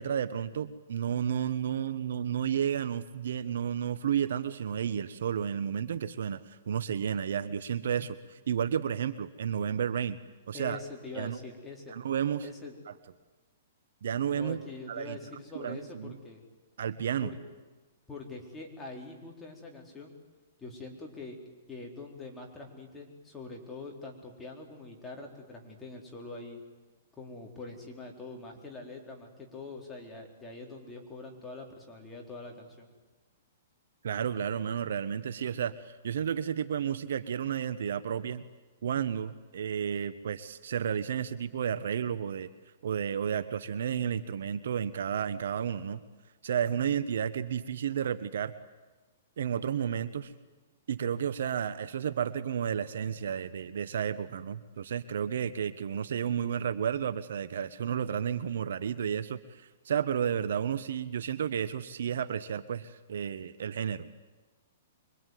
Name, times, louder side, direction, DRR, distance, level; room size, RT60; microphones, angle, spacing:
voice 1, 0.0-10.2 10.5-10.8 11.2-11.4 11.9-12.5 14.0-14.6 14.9-15.2 15.5-16.2 16.8-17.3 34.0-38.4 38.8-42.5 42.8-46.0 46.4-48.5 49.4-50.3 50.9-64.1, right 8 dB, 75° right, 13 dB, 1.3 m, -32 dB
voice 2, 10.5-11.9 12.4-12.7 14.3-16.4 17.2-17.4 18.1-20.1 20.6-21.4 21.7-26.6 27.2-32.9, left 3 dB, 10° left, -1 dB, 4.0 m, -44 dB
25.0 x 24.0 x 9.4 m, 1.2 s
hypercardioid pair, 155°, 0 cm